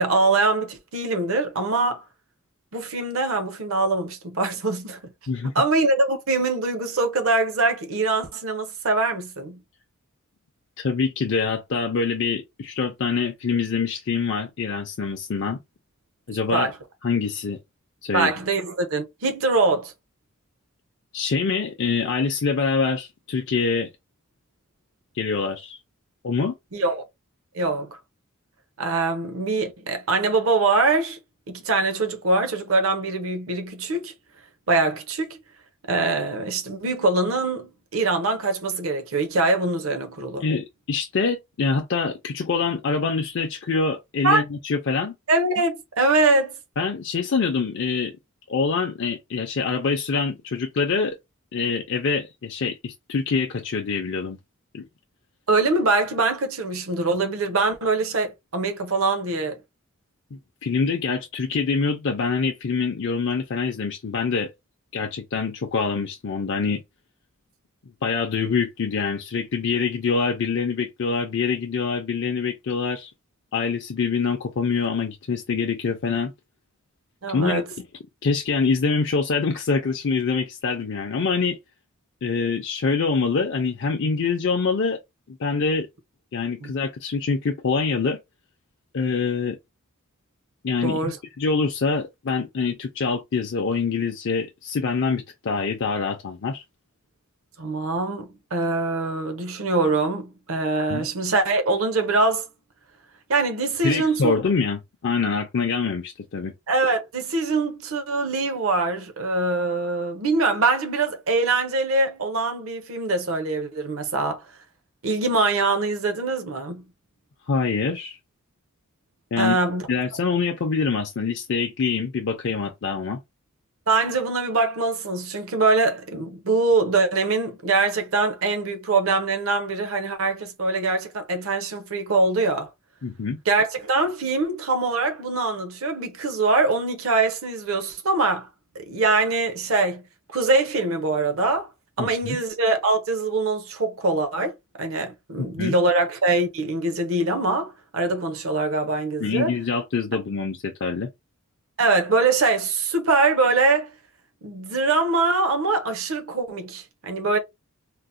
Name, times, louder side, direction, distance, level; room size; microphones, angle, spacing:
voice 1, 0.0-2.1 2.7-5.1 5.5-9.6 16.5-16.7 18.1-19.9 26.7-27.0 27.5-28.0 28.8-31.2 31.5-34.1 34.7-35.3 35.9-40.4 44.2-44.4 45.3-46.5 55.5-59.6 77.2-77.6 86.6-86.7 90.8-91.2 97.6-102.5 103.3-104.4 106.7-114.4 115.0-116.8 119.4-119.8 123.9-132.7 133.5-138.5 138.7-140.0 140.3-141.7 142.0-149.5 151.8-153.9 154.4-157.4, right 3 dB, 65° right, 0.7 m, -23 dB
voice 2, 10.8-15.6 16.3-16.7 17.0-17.6 18.0-18.3 21.1-23.9 25.1-25.8 26.2-26.5 40.4-45.1 46.8-48.1 48.5-51.2 51.5-54.4 54.7-54.8 60.3-64.5 64.9-66.8 68.0-73.1 73.5-76.3 77.3-77.6 78.2-81.6 82.2-85.0 85.3-85.9 86.3-88.2 88.9-89.6 90.6-96.6 100.9-101.1 103.8-106.5 117.5-118.2 119.3-119.6 119.9-123.2 133.0-133.4 142.0-142.4 145.4-145.8 149.2-151.1, left 5 dB, 55° left, 0.5 m, -25 dB
3.8 x 2.1 x 2.5 m
head